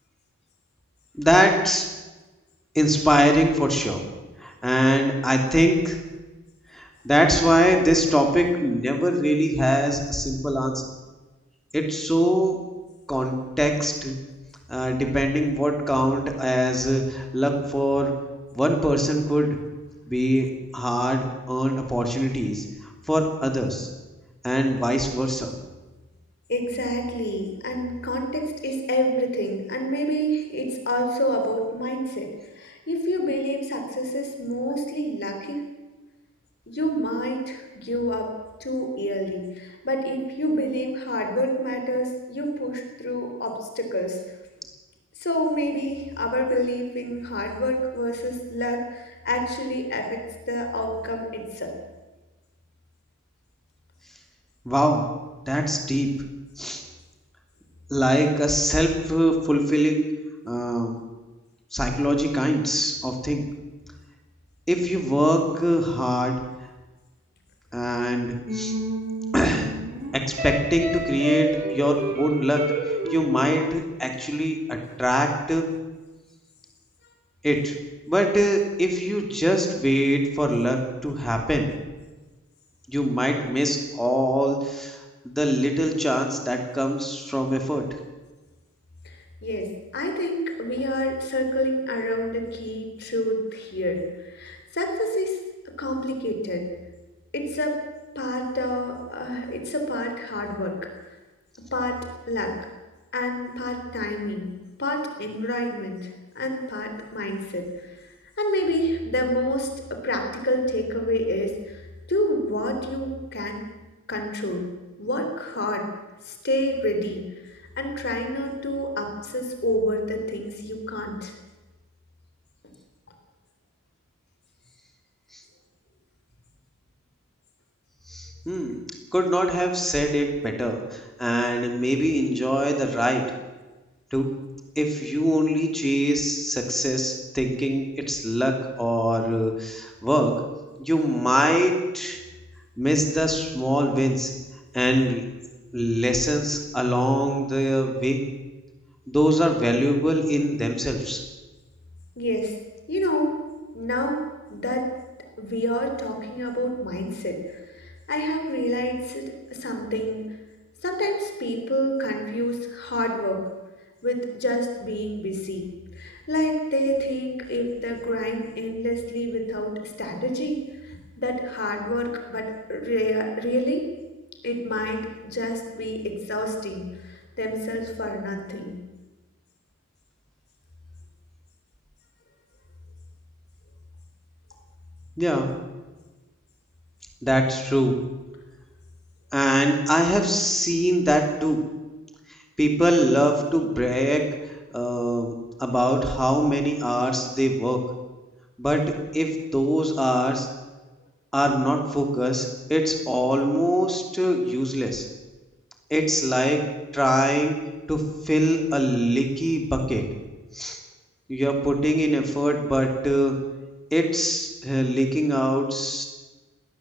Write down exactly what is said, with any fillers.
That's inspiring for sure. And I think that's why this topic never really has a simple answer. It's so context uh, depending what count as uh, luck for one person could be hard earned opportunities for others and vice versa. Exactly, and context is everything, and maybe it's also about mindset. If you believe success is mostly lucky, you might give up too early. But if you believe hard work matters, you push through obstacles. So maybe our belief in hard work versus luck actually affects the outcome itself. Wow, that's deep. Like a self-fulfilling uh, psychology kinds of thing. If you work uh, hard and expecting to create your own luck, you might actually attract it. But uh, if you just wait for luck to happen, you might miss all the little chance that comes from effort. Yes, I think we are circling around the key truth here. Success is complicated. It's a part of, uh, it's a part hard work, part luck, and part timing, part environment, and part mindset. And maybe the most practical takeaway is do what you can control, work hard, stay ready, and try not to obsess over the things you can't. Hmm, could not have said it better and maybe enjoy the ride too. If you only chase success thinking it's luck or uh, work, you might miss the small wins and lessons along the way. Those are valuable in themselves. Yes, you know, now that we are talking about mindset, I have realized something. Sometimes people confuse hard work with just being busy. Like they think if they grind endlessly without strategy, that hard work, but rea- really, it might just be exhausting themselves for nothing. Yeah, that's true. And I have seen that too. People love to brag uh, about how many hours they work, but if those hours are not focused, it's almost uh, useless. It's like trying to fill a leaky bucket. You're putting in effort, but uh, it's uh, leaking out.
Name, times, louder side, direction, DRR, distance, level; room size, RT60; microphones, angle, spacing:
voice 1, 1.1-1.9 2.7-4.0 4.4-6.0 6.7-10.8 11.7-12.6 13.1-14.2 14.7-18.1 18.5-19.6 20.1-20.5 20.7-22.6 23.1-23.9 24.4-25.5 54.6-55.1 55.5-56.1 56.6-56.8 57.9-60.1 60.4-61.0 61.7-63.4 64.7-66.4 67.7-68.8 69.3-69.7 70.1-72.6 72.9-75.7 77.4-77.7 78.1-81.7 82.9-87.8 128.1-128.8 129.1-133.2 134.1-134.3 134.8-140.3 140.8-142.2 142.8-144.3 144.7-145.2 145.7-148.2 149.1-151.2 185.2-185.5 187.2-188.0 189.3-191.6 192.6-194.3 194.7-195.3 195.6-197.8 198.6-198.8 199.1-200.5 201.3-205.0 205.9-206.6 206.9-207.6 207.9-210.0 210.5-210.8 211.3-213.4 213.9-216.0, equal, ahead, 3 dB, 2.9 m, -23 dB
voice 2, 26.5-32.3 32.6-35.6 36.7-38.3 38.6-44.2 45.2-50.2 50.5-51.7 89.0-89.1 89.4-95.4 95.8-96.6 97.3-97.8 98.2-100.8 101.7-102.0 102.3-102.5 103.1-104.5 104.8-108.0 108.4-111.8 112.1-113.6 114.1-114.6 115.0-115.9 116.3-117.2 117.8-121.3 152.2-152.5 152.9-153.4 153.7-154.2 154.5-154.8 155.4-160.3 160.8-163.4 164.0-165.6 166.0-170.6 170.9-173.8 174.4-178.8, equal, 50° left, 5 dB, 3.8 m, -27 dB
sound 1, 68.5-73.7, right 1 dB, 35° right, 6.4 m, -29 dB
19.5 x 18.5 x 7.7 m, 1.2 s
head